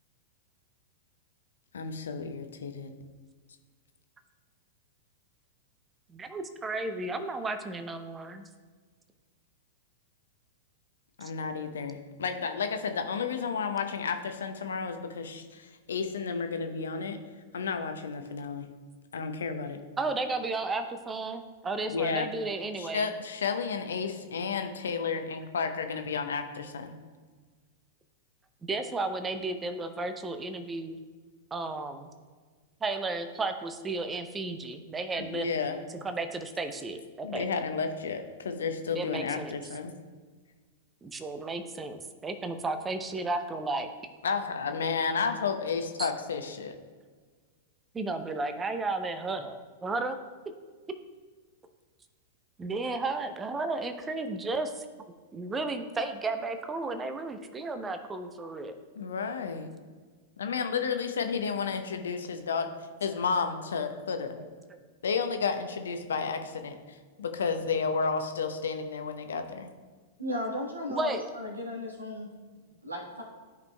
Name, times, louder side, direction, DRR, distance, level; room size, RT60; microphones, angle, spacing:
voice 1, 1.7-2.9 11.2-17.2 17.5-18.7 19.1-19.8 21.8-22.3 22.8-26.9 35.2-35.8 37.2-39.9 44.2-46.8 58.9-59.7 60.4-62.7 63.0-64.4 65.0-69.7, left 5 dB, 65° left, 7 dB, 0.7 m, -32 dB
voice 2, 6.1-8.4 11.2-11.3 20.0-23.1 28.7-31.0 31.5-32.1 32.8-35.5 36.0-37.5 38.9-39.5 41.0-43.9 46.0-46.1 47.9-50.2 52.6-54.8 55.3-58.7 64.7-64.8 70.9-71.3, right 3 dB, 15° right, 8 dB, 0.6 m, -33 dB
voice 3, 70.2-73.2, left 1 dB, 80° right, -1 dB, 1.5 m, -36 dB
13.0 x 5.2 x 2.2 m, 1.5 s
figure-of-eight pair, 95°, 0 cm